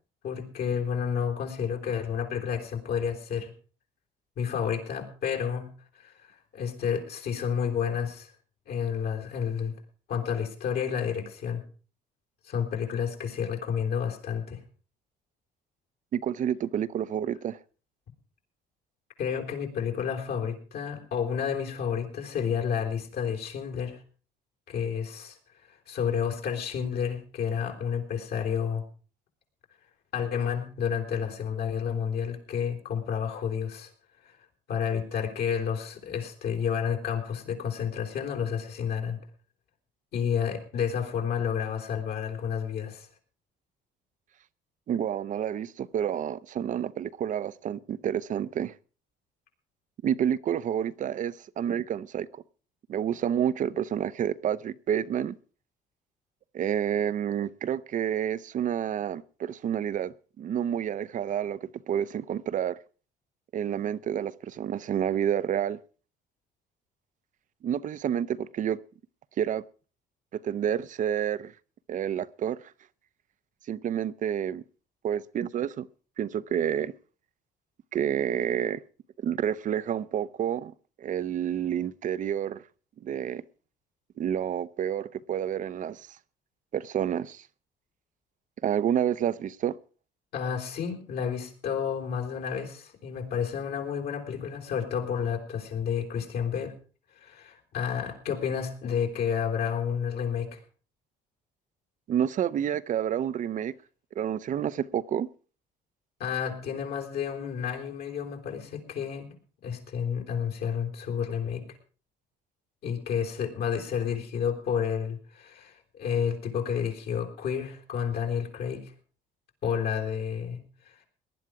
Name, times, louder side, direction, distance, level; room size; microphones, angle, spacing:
voice 1, 0.2-3.5 4.4-8.3 8.7-9.7 10.1-11.6 12.4-14.6 19.2-24.0 24.7-28.8 30.1-33.9 34.2-34.4 34.7-39.2 40.1-43.1 90.3-96.7 97.2-100.6 106.2-109.3 109.6-111.6 112.8-118.9 119.6-121.0, left 7 dB, 70° left, 4.2 m, -30 dB
voice 2, 16.1-17.6 44.9-48.7 50.0-52.4 52.9-55.4 56.5-62.8 63.5-65.8 67.6-68.8 69.4-69.6 70.4-71.5 71.9-72.7 73.7-74.6 75.0-75.9 76.2-76.9 77.9-78.8 79.2-80.7 81.0-82.6 83.0-83.4 84.2-86.1 86.7-87.4 88.6-89.8 102.1-103.7 104.2-105.3, right 9 dB, 50° right, 0.7 m, -29 dB
19.0 x 11.0 x 4.8 m
cardioid pair, 110°, 17 cm